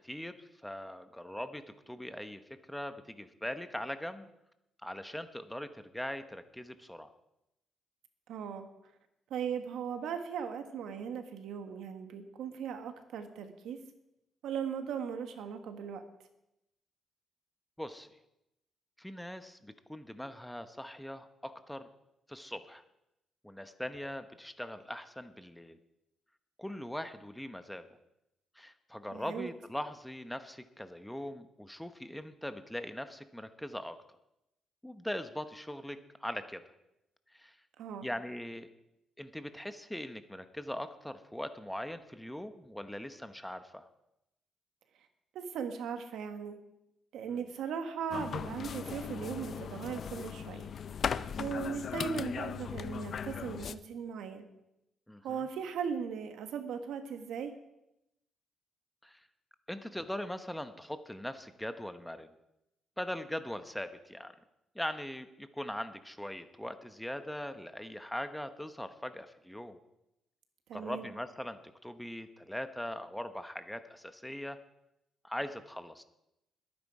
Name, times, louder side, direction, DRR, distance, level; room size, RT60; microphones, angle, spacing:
voice 1, 0.0-2.4 2.7-4.3 4.8-7.1 17.8-18.1 19.0-21.9 22.3-22.8 23.4-25.8 26.6-27.8 28.6-33.9 34.8-36.6 37.3-37.6 38.0-38.7 39.2-43.9 55.1-55.4 59.0-59.2 59.7-62.3 63.0-64.3 64.7-69.8 70.7-74.6 75.2-76.0, left 1 dB, 5° left, 10 dB, 1.0 m, -41 dB
voice 2, 8.3-8.7 9.3-13.8 14.4-16.0 29.1-29.5 37.8-38.1 45.3-46.6 47.1-50.7 51.4-54.5 55.2-57.6 70.7-71.1, right 7 dB, 80° right, 7 dB, 1.6 m, -38 dB
sound 1, 48.1-53.8, left 7 dB, 55° left, 0.6 m, -38 dB
21.0 x 9.6 x 4.9 m, 0.88 s
cardioid pair, 90°, 0 cm